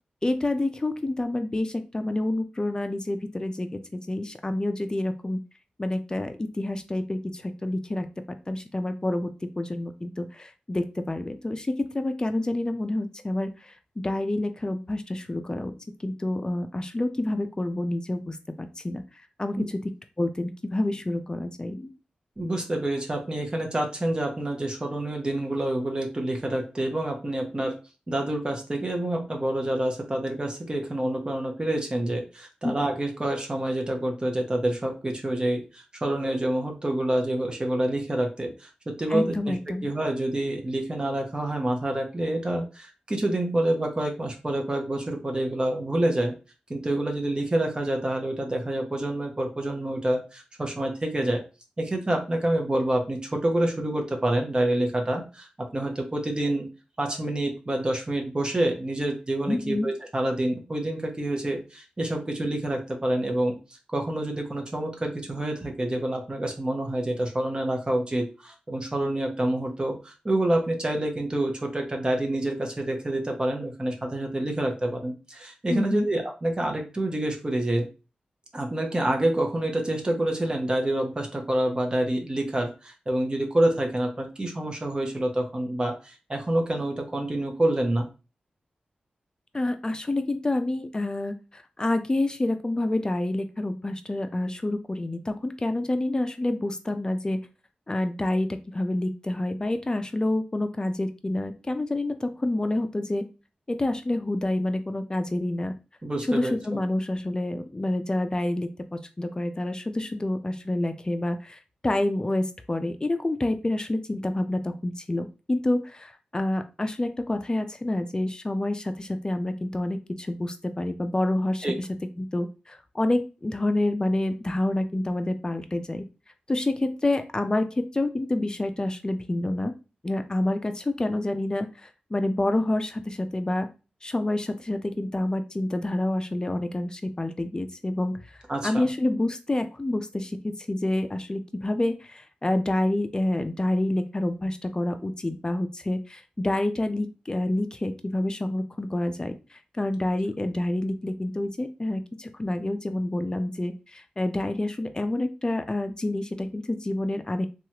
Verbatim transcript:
এটা দেখেও কিন্তু আমার বেশ একটা মানে অনুপ্রেরণা নিজের ভিতরে জেগেছে যে, ইস! আমিও যদি এরকম মানে একটা ইতিহাস টাইপের কিছু একটা লিখে রাখতে পারতাম, সেটা আমার পরবর্তী প্রজন্ম কিন্তু দেখতে পারবে। তো সেক্ষেত্রে আমার কেন জানি না মনে হচ্ছে আমার ডায়েরি লেখার অভ্যাসটা শুরু করা উচিত। কিন্তু আ আসলেও কিভাবে করব নিজেও বুঝতে পারছি না। আমাকে যদি একটু বলতেন কিভাবে শুরু করা যায়? বুঝতে পেরেছি। আপনি এখানে চাচ্ছেন যে আপনার যে স্মরণীয় দিনগুলো ওগুলো একটু লিখে রাখতে এবং আপনি আপনার দাদুর কাছ থেকে এবং আপনার বড় যারা আছে তাদের কাছ থেকে এখানে অনুপ্রেরণা পেয়েছেন যে তারা আগের কয়েক সময় যেটা করতো যে তাদের সবকিছু যেই স্মরণীয় যে মুহূর্তগুলা যেগু সেগুলা লিখে রাখতে। সত্যি বলতে একদম, জিনিসটা একদম। কি হয় যদি লিখে না রাখা হয় মাথায় রাখলে এটা কিছুদিন পরে বা কয়েক মাস পরে, কয়েক বছর পরে এগুলা ভুলে যায়। কিন্তু এগুলা যদি লিখে রাখা যায় তাহলে ওইটা দেখা যায় প্রজন্মের পর প্রজন্ম ওইটা সবসময় থেকে যায়। এক্ষেত্রে আপনাকে আমি বলব আপনি ছোট করে শুরু করতে পারেন ডায়েরি লেখাটা। আপনি হয়তো প্রতিদিন পাঁচ মিনিট বা দশ মিনিট বসে নিজের জীবনে হুম, কি হুম। হয়েছে সারাদিন, ঐদিনকার কি হয়েছে এসব কিছু লিখে রাখতে পারেন এবং কখনো যদি কোনো চমৎকার কিছু হয়ে থাকে যেগুলো আপনার কাছে মনে হয় যে এটা স্মরণে রাখা উচিত এবং স্মরণীয় একটা মুহূর্ত, ওইগুলো আপনি চাইলে কিন্তু ছোট একটা ডায়েরি নিজের কাছে রেখে দিতে পারেন। ওখানে সাথে, সাথে লিখে রাখতে পারেন। হুম, এখানে হুম। যদি আপনাকে আরেকটু জিজ্ঞেস করি যে আপনার কি আগে কখনো এটা চেষ্টা করেছিলেন ডায়েরির অভ্যাসটা করার বা ডায়েরি লিখার? এবং যদি করে থাকেন আপনার কি সমস্যা হয়েছিল তখন? বা এখনো কেন ওইটা কন্টিনিউ করলেন না? আ আসলে কিন্তু আমি আ আগে সেরকমভাবে ডায়েরি লেখার অভ্যাসটা আ শুরু করিনি। তখন কেন জানি না আসলে বুঝতাম না যে আ ডায়েরিটা কিভাবে লিখতে হয় বা এটা আসলেও কোনো কাজের কিনা। কেন জানি না তখন মনে হতো যে এটা আসলে হুদাই মানে কোনো কাজেরই না। বুঝতে শুধু, শুধু পেরেছি। মানুষ আসলে মানে যারা ডায়েরি লিখতে পছন্দ করে তারা শুধু, শুধু আসলে লেখে বা টাইম ওয়েস্ট করে। এরকম টাইপের আসলে চিন্তাভাবনা তখন ছিল। কিন্তু আ আসলে একটা কথাই আছে না যে সময়ের সাথে, সাথে আমরা কিন্তু অনেক কিছু বুঝতে পারি বা বড় হওয়ার ঠিক। সাথে, সাথে কিন্তু অনেক ধরনের মানে ধারণা কিন্তু আমাদের পাল্টে যায়। তো সেক্ষেত্রে আমার ক্ষেত্রেও কিন্তু বিষয়টা আসলে ভিন্ন না। আ আমার কাছেও কেন জানি না মানে বড় হওয়ার সাথে, সাথে বা সময়ের সাথে, সাথে কিন্তু আমার চিন্তাধারাও আসলে অনেকাংশেই পাল্টে গিয়েছে এবং আমি আচ্ছা, আসলে বুঝতে এখন বুঝতে শিখেছি যে আসলে কিভাবে আ ডায়েরি অ্যা ডায়েরি লেখার অভ্যাসটা করা উচিত বা হচ্ছে ডায়েরিটা লিখ আ লিখে কিভাবে সংরক্ষণ করা যায়। কারণ ডায়েরি অ্যা ডায়েরি লিখলে কিন্তু ওই যে অ্যা কিছুক্ষণ আগেও যেমন বললাম যে অ্যা ডায়েরি আসলে এমন একটা আ জিনিস এটা কিন্তু জীবনের আরেক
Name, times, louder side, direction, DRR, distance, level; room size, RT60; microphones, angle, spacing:
voice 1, 0.2-5.4 5.8-8.1 8.5-15.7 16.0-19.0 19.4-21.9 32.6-32.7 39.1-39.9 59.5-59.9 75.7-76.1 89.5-97.4 97.9-103.3 103.7-105.7 106.3-121.9 122.2-126.0 126.5-129.7 130.0-133.7 134.0-138.2 138.6-149.4 149.7-157.5, left 1 dB, 25° left, 8 dB, 0.4 m, -28 dB
voice 2, 22.4-27.8 28.1-39.6 39.8-46.3 46.7-51.4 51.8-56.7 57.0-63.6 63.9-77.9 78.5-88.1 106.0-106.6 121.6-121.7 138.5-138.9, right 1 dB, 30° right, 2 dB, 0.7 m, -27 dB
3.0 x 2.3 x 2.8 m, 0.31 s
cardioid pair, 55°, 3 cm